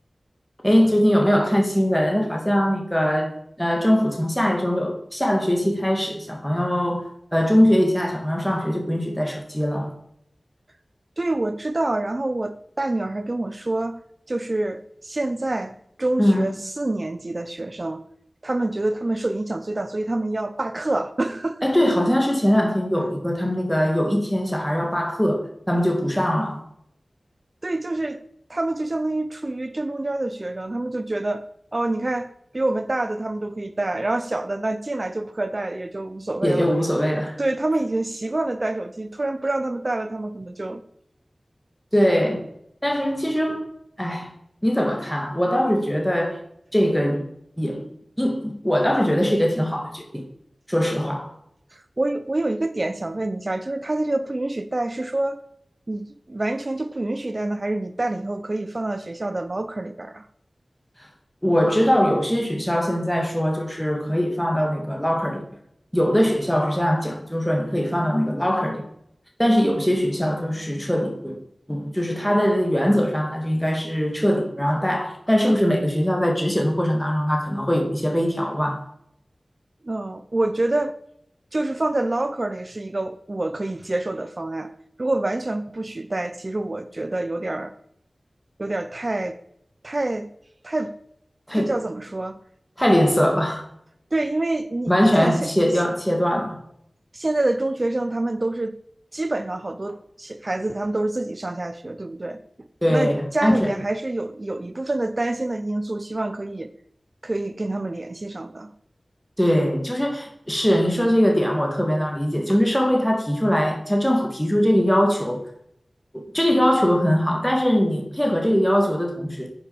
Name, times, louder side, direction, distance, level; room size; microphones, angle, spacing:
voice 1, 0.6-9.9 16.2-16.5 21.6-26.6 36.4-37.3 41.9-42.5 42.8-43.7 44.0-44.3 44.6-46.4 46.7-47.3 47.6-47.8 48.2-50.2 50.7-51.3 61.0-61.1 61.4-65.4 65.9-68.8 69.4-71.4 71.7-78.8 91.5-91.7 92.8-93.6 94.9-96.6 102.8-103.7 109.4-115.4 116.1-119.5, equal, 5° left, 2.3 m, -21 dB
voice 2, 11.2-14.0 14.3-18.0 18.4-21.6 27.6-28.2 28.5-36.7 37.4-40.8 51.7-55.4 55.9-60.3 79.8-80.9 81.5-84.7 85.0-87.7 88.6-89.4 89.8-90.3 90.6-91.0 91.5-92.4 94.1-95.5 97.1-98.8 99.1-106.7 107.2-108.7, right 2 dB, 45° right, 0.7 m, -27 dB
9.7 x 6.8 x 7.2 m
wide cardioid pair, 55°, 0 cm